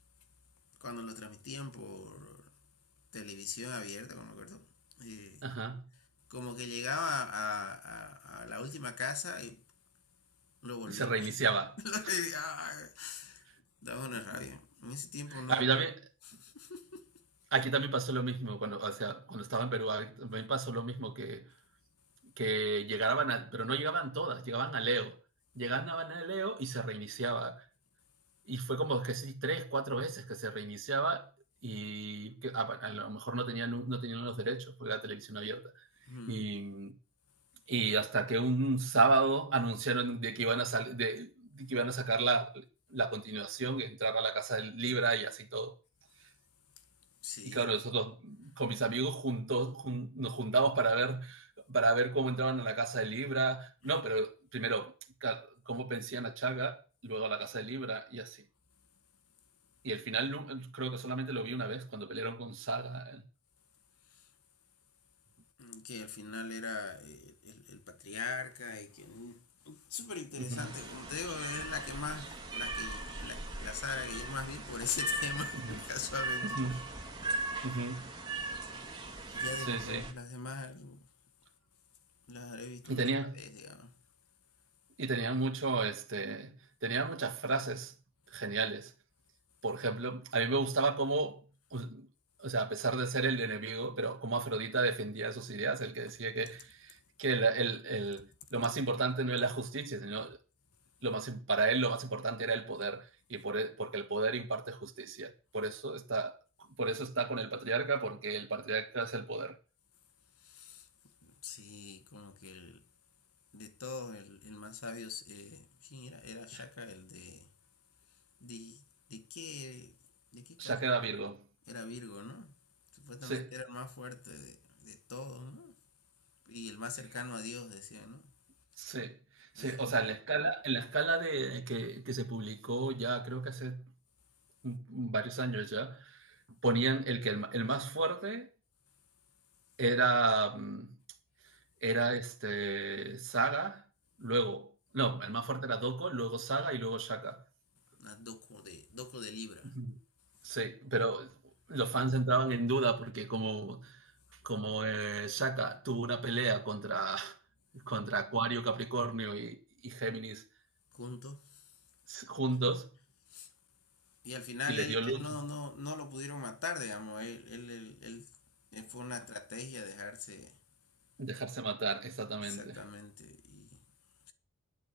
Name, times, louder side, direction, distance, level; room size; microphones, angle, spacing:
voice 1, 0.8-2.5 3.1-4.7 5.0-5.4 6.3-9.6 10.6-11.3 11.8-13.5 13.8-15.8 16.4-17.1 36.1-36.5 47.2-47.7 64.1-64.3 65.6-76.8 79.3-81.1 82.3-83.0 83.3-83.9 110.4-110.9 111.2-112.8 113.5-117.5 118.4-118.8 119.1-120.0 120.3-120.8 121.7-122.5 122.9-125.8 126.4-128.3 129.5-129.9 148.0-149.7 160.9-161.7 163.3-163.5 164.2-168.3 168.7-170.6 172.4-173.8, left 4 dB, 85° left, 1.5 m, -41 dB
voice 2, 5.4-5.8 10.9-11.8 15.3-16.0 17.5-21.5 22.4-25.2 25.6-27.6 28.5-31.3 31.6-35.6 36.3-37.0 37.7-42.6 42.9-45.7 47.4-54.9 55.2-58.4 59.8-63.2 70.4-70.7 75.6-75.8 76.4-76.8 77.6-78.0 79.3-80.1 82.9-83.5 85.0-87.9 88.3-88.9 89.6-91.5 91.7-92.1 92.4-100.4 101.0-106.4 106.8-109.6 116.5-116.6 120.6-121.4 123.2-123.5 128.8-133.8 134.6-136.2 136.6-138.5 139.8-140.9 141.8-143.8 144.2-147.4 149.7-150.0 150.4-151.3 151.7-154.0 154.4-157.4 157.8-160.4 162.1-162.9 164.7-165.2 171.2-172.8, right 3 dB, 60° right, 1.6 m, -33 dB
sound 1, 70.6-80.1, right 2 dB, 20° right, 2.2 m, -39 dB
11.5 x 8.6 x 8.4 m
head